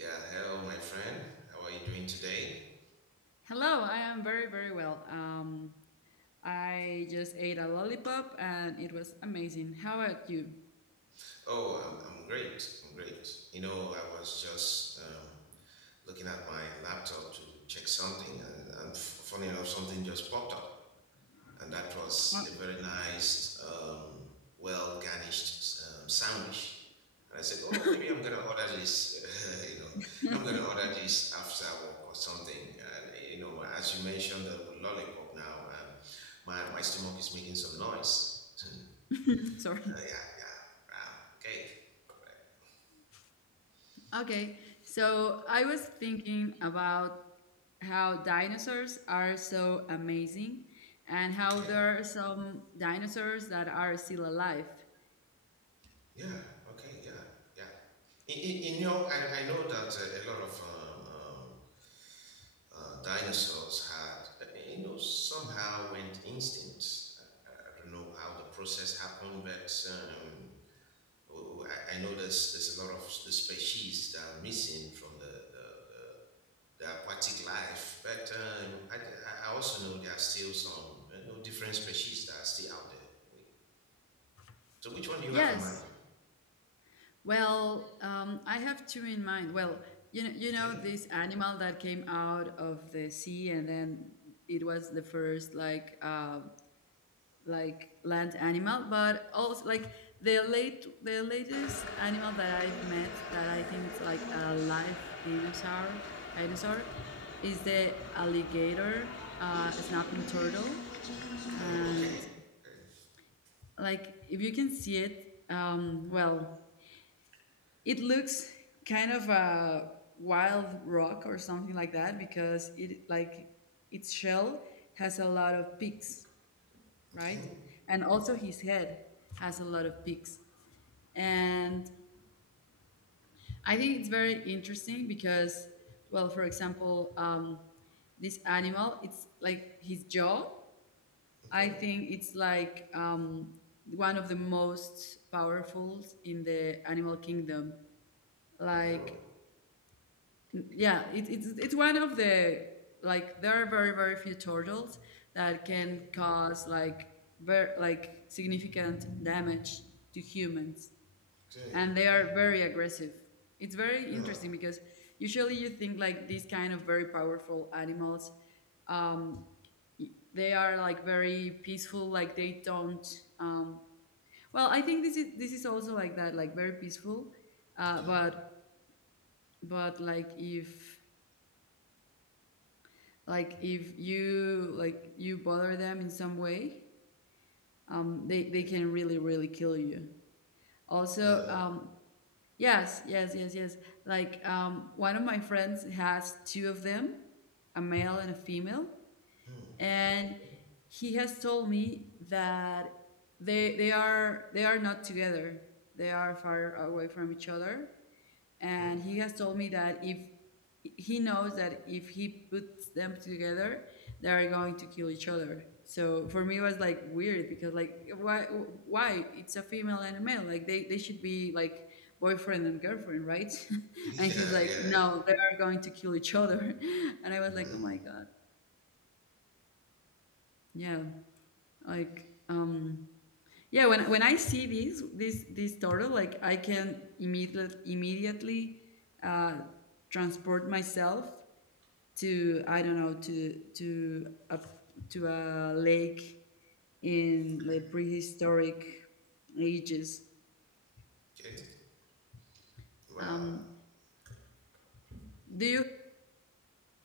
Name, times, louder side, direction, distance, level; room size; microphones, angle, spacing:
voice 1, 0.0-2.6 11.1-15.3 15.6-20.6 21.6-24.3 24.6-26.7 27.3-38.3 38.6-38.9 39.9-41.7 42.3-42.4 42.6-42.7 43.8-44.1 51.5-51.8 56.1-57.3 57.6-57.8 58.3-61.5 61.8-64.2 64.5-70.5 71.3-76.1 76.8-83.4 84.8-85.8 90.5-90.8 106.9-107.1 111.6-112.2 112.6-113.0 127.2-127.5 141.5-141.7 148.8-149.1 161.5-161.8 162.1-162.3 164.1-164.3 178.0-178.1 188.6-188.7 191.2-191.5 199.5-199.7 200.4-200.5 208.8-208.9 224.0-225.0 227.5-227.9 247.7-247.8 251.4-251.6 253.1-253.5 254.2-254.3 255.1-255.2, right 3 dB, 60° right, 6.9 m, -39 dB
voice 2, 3.5-5.7 6.4-10.5 21.5-21.6 22.3-22.4 27.7-28.2 29.9-30.7 39.1-40.0 44.1-47.2 47.8-54.7 85.3-85.6 87.2-96.5 97.5-97.8 98.0-106.0 106.3-106.9 107.4-110.8 111.5-112.2 113.8-115.2 115.5-116.6 116.9-117.0 117.9-123.4 123.9-124.6 125.0-126.2 127.1-127.4 127.9-129.0 129.3-130.3 131.1-131.9 133.4-135.6 136.1-137.6 138.2-139.1 139.4-140.5 141.5-143.5 143.9-147.8 148.6-149.1 150.5-152.7 153.0-157.0 157.4-159.8 160.1-160.8 161.7-163.2 163.6-164.8 165.2-168.3 168.9-169.4 170.0-173.8 174.3-177.3 177.8-178.4 179.6-181.0 183.3-186.8 187.9-190.1 190.9-191.9 192.6-197.3 197.7-199.0 199.8-200.5 200.9-203.0 203.4-205.6 206.0-207.9 208.6-210.3 211.0-212.7 212.9-215.6 215.9-228.3 230.7-231.2 231.8-232.2 232.5-233.1 233.7-238.8 239.2-239.7 240.1-241.3 242.2-246.3 247.0-249.0 249.5-250.2 253.2-253.7 255.5-255.8, left 4 dB, 75° left, 1.0 m, -33 dB
sound 1, 101.5-112.2, left 3 dB, 55° left, 3.2 m, -42 dB
25.0 x 24.5 x 5.5 m
head